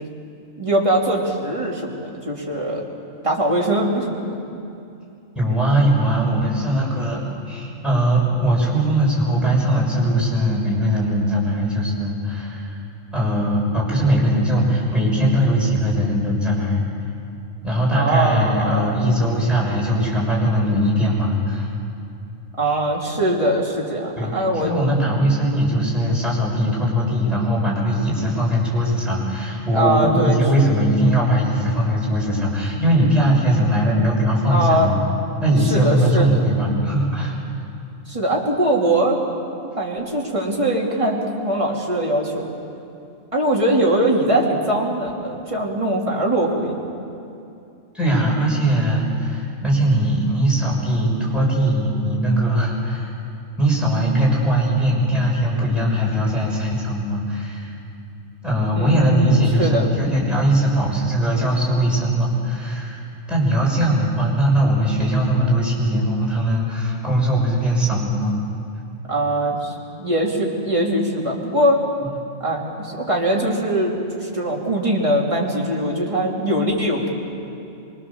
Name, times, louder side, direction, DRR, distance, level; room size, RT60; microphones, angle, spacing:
voice 1, 0.6-2.8 3.2-4.2 17.9-18.9 22.6-24.7 29.7-30.7 34.5-34.9 35.7-36.3 38.1-39.2 39.6-42.5 43.3-46.8 58.7-59.3 59.6-59.9 69.1-71.8 72.4-77.1, right 1 dB, 25° right, -3 dB, 3.1 m, -21 dB
voice 2, 5.3-12.7 13.1-16.8 17.6-21.7 22.6-22.8 24.2-34.9 35.4-37.4 47.9-53.1 53.6-57.7 58.4-68.3, right 1 dB, ahead, -4 dB, 6.4 m, -20 dB
24.5 x 23.5 x 7.1 m, 2.6 s
omnidirectional pair, 1.3 m